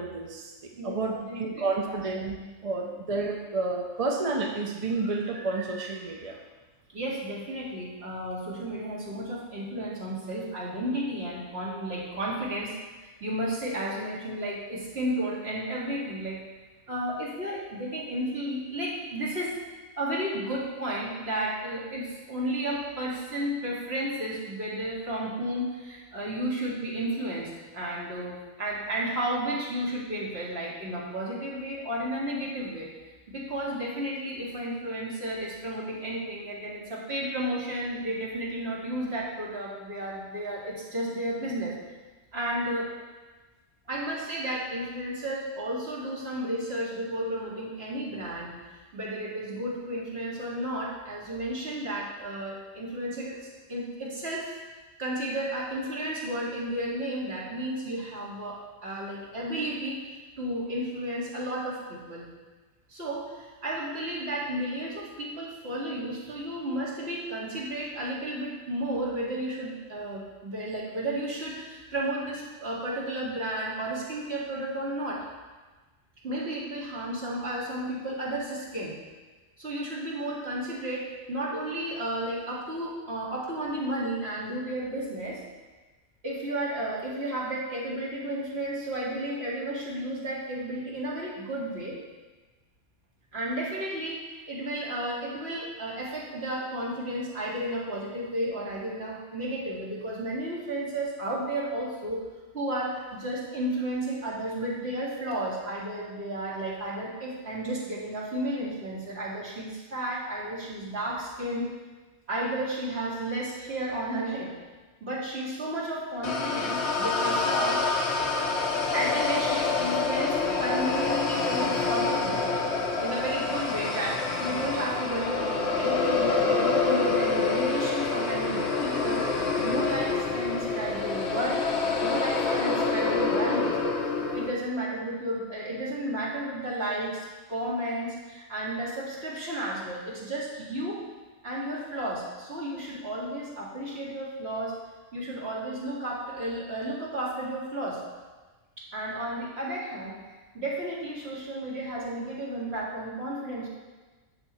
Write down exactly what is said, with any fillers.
is about being confident or their uh, personalities being built up on social media. Yes, definitely. Uh, social media has so much of influence on self identity and con- like confidence. You must say, as you mentioned, like skin tone and everything. Like, uh, if we are getting into like this is a very good point that uh, it's only a person preferences whether from whom uh, you should be influenced and uh, and and how which you should be influenced, like in a positive way or in a negative way, because definitely if an influencer is promoting anything and then it's a paid promotion, they definitely not use that product, they are they are it's just their business. And uh, I must say that influencers also do some research before promoting any brand, whether it is good to influence or not. As you mentioned, that uh, influencers in itself consider an influence word in their name. That means you have uh, uh, like ability to influence a lot of people. So I would believe that millions of people follow you, so you must be considerate a little bit more whether you should, uh, where, like whether you should promote this uh, particular brand or a skincare product or not. Maybe it will harm some uh, some people others' skin. So you should be more considerate, not only uh, like up to uh, up to on the money and do their business, if you are uh, if you have that capability to influence, so I believe everyone should use that capability in a very good way, and definitely it will uh, it will uh, affect the confidence either in a positive way or either in a negative way, because many influencers out there also who are just influencing others with their flaws, either they are like either if I'm just getting a female influencer, either she's fat, either she's dark skinned, either she has less hair on her head, but she's so much of confidence with her flaws, and the way she's influencing unknowingly from in a very good way that you don't have to get into any relation from any people. No lifestyle your work, no lifestyle your values. It doesn't matter with your uh, it doesn't matter with the likes, comments, and the subscription as well. It's just you and your flaws. So you should always appreciate your flaws. You should always look after uh, uh, look up after your flaws. And on the other hand, definitely social media has a negative impact on confidence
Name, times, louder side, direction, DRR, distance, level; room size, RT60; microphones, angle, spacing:
voice 1, 0.0-2.4 2.6-6.4, right 3 dB, 35° right, 2 dB, 0.7 m, -30 dB
voice 2, 0.8-2.0 6.9-12.7 13.0-16.4 16.9-19.5 20.0-32.9 33.3-41.8 42.3-42.9 43.9-53.4 53.7-54.5 55.0-62.3 62.9-75.3 76.2-78.9 79.6-85.4 86.2-92.0 93.3-102.2 102.5-111.7 112.3-114.5 115.0-117.8 118.9-122.4 123.0-133.8 134.3-141.0 141.4-144.8 145.1-148.0 148.9-150.2 150.5-153.7, right 1 dB, 55° right, -5 dB, 2.3 m, -33 dB
sound 1, 116.2-134.5, left 4 dB, 65° left, 1.3 m, -27 dB
9.9 x 6.9 x 4.3 m, 1.3 s
omnidirectional pair, 1.3 m